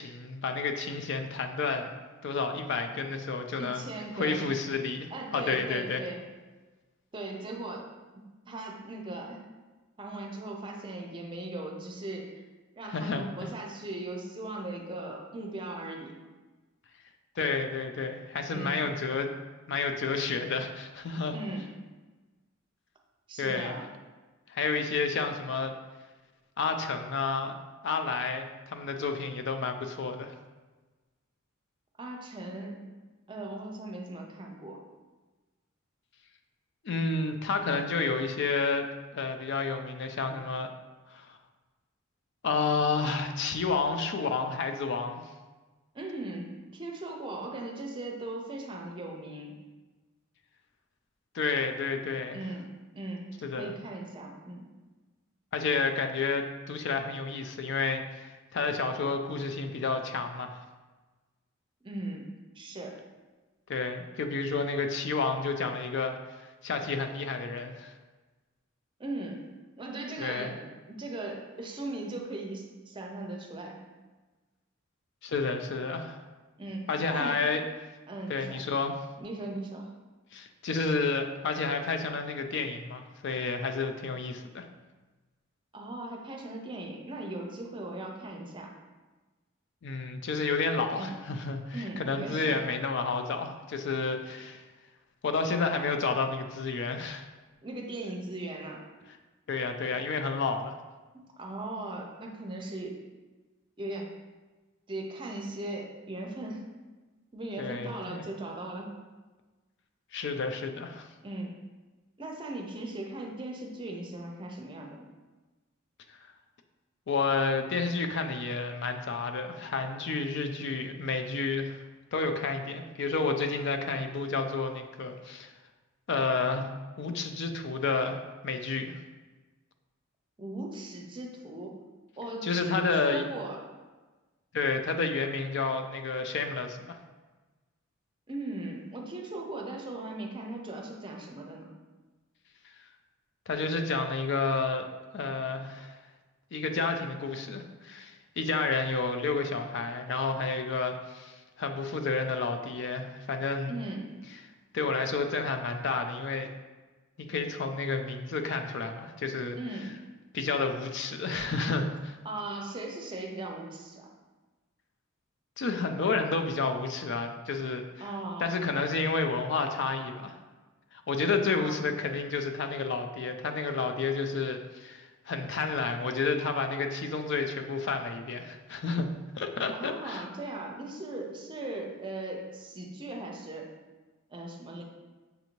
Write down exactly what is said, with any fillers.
琴把那个琴弦弹断多少一百根的时候就能恢复视力。哦，对对对。对，结果他那个弹完之后发现也没有，只是让他能活下去有希望的一个目标而已。对对对，还是蛮有哲蛮有哲学的。嗯，是对，的。还有一些像什么阿成啊、阿来他们的作品也都蛮不错的。阿晨，呃，我好像没怎么看过。嗯，他可能就有一些呃比较有名的，像什么啊、棋王、树王、孩子王。嗯，听说过，我感觉这些都非常的有名。对对对，嗯嗯，可以是的。看一下。嗯而且感觉读起来很有意思，因为他的小说故事性比较强嘛。嗯，是。对，就比如说那个棋王就讲了一个下棋很厉害的人。嗯，我对这个对，这个书名就可以想象得出来。是的，是的，嗯，而且那你，还，嗯，你对你说，说，你说，你说。就是而且还拍成了那个电影嘛，所以还是挺有意思的。哦，还拍成了电影，那有机会我要看一下。嗯，就是有点老了。嗯可嗯，能资源没那么好找，就是我到现在还没有找到那个资源。那个电影资源呢？对呀，对呀，因为很老了。哦，那可能是有点得看一些缘分，是不是缘分对对，到了就找到了？是的，是的。嗯，那像你平时看电视剧，你喜欢看什么样的呢？我电视剧看的也蛮杂的，韩剧、日剧、美剧都有看一点。比如说，我最近在看一部叫做那个呃《无耻之徒》的美剧，无耻之徒，我就是它听说的，过。对，它的原名叫那个 Shameless 嘛。嗯，我听说过，但是我还没看。它主要是讲什么的呢？它就是讲了一个呃一个家庭的故事，一家人有六个小孩，然后还有一个很不负责任的老爹，反正嗯对我来说震撼蛮大的，因为你可以从那个名字看出来嘛，就是嗯，比较的无耻。啊、谁是谁比较无耻啊？就是很多人都比较无耻啊，就是，但是哦可能是因为文化差异吧。我觉得最无耻的肯定就是他那个老爹，他那个老爹就是很贪婪，我觉得他把那个七宗罪全部犯了一遍。哦，这样，那是是呃喜剧还是呃什么类？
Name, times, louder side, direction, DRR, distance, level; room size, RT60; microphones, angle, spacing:
voice 1, 0.0-1.9 2.2-3.9 4.1-6.0 12.8-13.2 17.4-19.3 19.7-21.4 23.4-23.8 24.5-25.7 26.6-27.6 27.8-30.3 36.8-38.9 39.1-40.7 41.1-41.3 42.4-45.2 51.3-52.4 53.4-53.7 55.5-60.6 63.7-66.1 66.6-67.9 70.2-70.5 75.2-76.2 76.9-77.6 78.3-78.9 80.3-84.7 89.8-94.6 95.2-97.3 99.5-100.7 107.6-108.2 110.1-111.1 117.1-121.8 122.1-125.5 126.1-126.7 127.0-128.2 128.4-129.0 132.4-133.2 134.5-137.0 143.5-144.9 145.1-146.0 146.5-153.8 154.7-156.5 157.3-159.6 160.3-162.2 165.6-168.1 168.4-170.4 170.9-179.1 179.4-180.2, left 4 dB, 60° left, 6 dB, 0.4 m, -30 dB
voice 2, 3.6-4.5 5.1-6.3 7.1-7.9 8.1-9.4 10.0-12.5 12.8-16.2 18.5-18.9 21.3-21.7 23.3-23.9 32.0-32.8 33.3-34.8 45.9-49.6 52.3-53.3 53.6-54.7 61.8-62.3 62.6-63.0 69.0-69.4 69.8-73.8 76.6-77.4 78.1-78.7 79.2-79.9 85.7-88.7 91.0-91.2 91.7-92.6 97.6-98.8 101.1-103.0 103.8-104.1 104.9-106.6 107.3-108.9 111.2-111.6 112.2-115.0 130.4-131.8 132.2-133.7 138.3-141.7 153.7-154.0 159.6-160.0 162.2-164.1 168.0-168.5 171.5-171.8 179.7-183.7 184.3-184.8, right 2 dB, 25° right, 1 dB, 0.6 m, -38 dB
6.7 x 2.6 x 3.0 m, 1.2 s
head